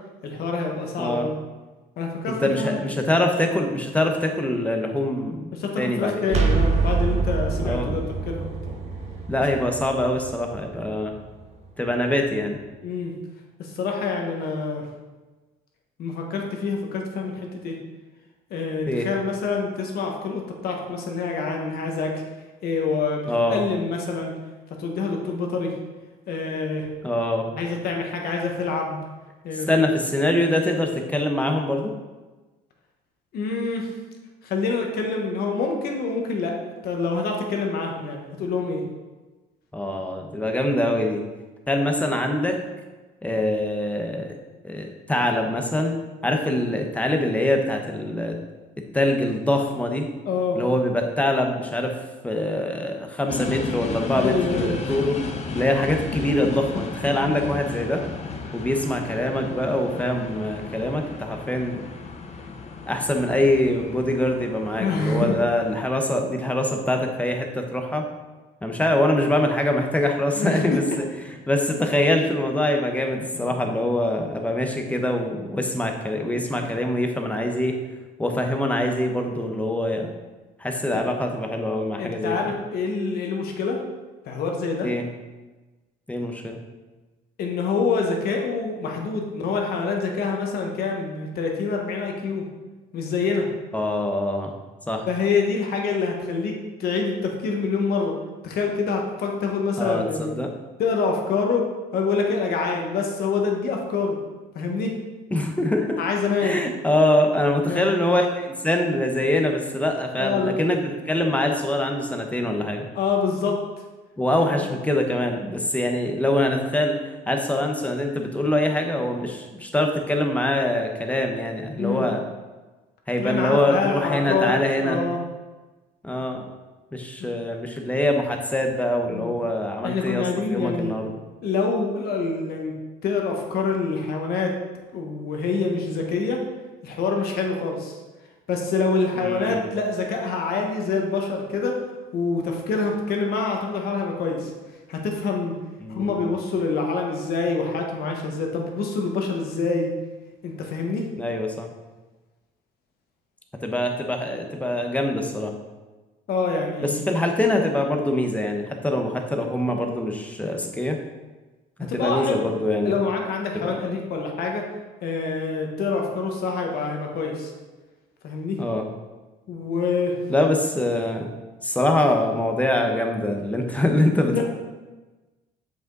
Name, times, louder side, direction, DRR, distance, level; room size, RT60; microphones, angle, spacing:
voice 1, 0.2-1.4 2.0-2.8 5.5-8.7 12.8-13.1 13.6-14.9 16.0-17.7 18.5-22.1 22.6-24.3 24.7-25.7 26.3-26.9 27.5-29.0 29.4-29.7 33.3-33.9 34.4-38.8 50.2-50.6 54.2-54.8 57.2-57.4 64.8-65.4 70.3-70.8 73.3-73.5 76.5-76.7 80.9-81.1 82.0-83.8 84.3-84.9 87.4-92.5 92.9-93.5 95.1-98.1 98.4-100.3 100.8-101.6 101.9-104.2 104.5-104.9 106.0-106.6 107.6-107.9 110.2-110.6 112.9-113.6 114.4-114.7 121.8-122.1 123.2-125.2 127.2-127.3 129.1-129.3 129.8-130.9 131.4-132.7 133.0-134.5 134.9-136.4 136.8-138.0 138.5-141.8 142.1-144.5 144.9-145.5 145.9-149.9 150.4-151.1 156.3-157.0 161.8-162.5 162.8-164.7 165.0-167.5 168.2-168.6 169.5-170.2 174.3-174.4, left 4 dB, 65° left, 2 dB, 1.4 m, -26 dB
voice 2, 2.4-5.5 5.8-6.4 7.6-7.9 9.3-11.1 11.8-12.6 18.9-19.1 23.3-23.6 27.0-27.5 29.5-31.9 39.7-41.2 41.7-42.6 43.2-44.4 44.6-45.9 46.2-48.4 48.9-50.1 50.5-52.0 52.2-55.2 55.5-58.0 58.5-61.8 62.9-68.0 68.6-71.0 71.5-77.8 78.2-80.1 80.6-82.5 84.8-85.1 86.1-86.6 93.7-94.5 94.9-95.1 99.8-100.5 105.3-106.0 106.4-112.9 114.2-117.0 117.3-122.2 123.1-125.0 126.0-126.4 126.9-130.2 130.5-131.1 139.2-139.6 145.8-146.3 151.2-151.7 153.6-155.5 156.8-161.0 161.9-162.9 163.5-163.8 168.6-168.8 170.3-171.3 171.6-174.4, left 1 dB, 10° left, 3 dB, 1.0 m, -24 dB
sound 1, 6.3-12.0, right 4 dB, 40° right, 1.1 m, -26 dB
sound 2, 53.3-65.9, left 4 dB, 40° left, 0.8 m, -34 dB
7.1 x 5.3 x 4.0 m, 1.2 s
cardioid pair, 110°, 17 cm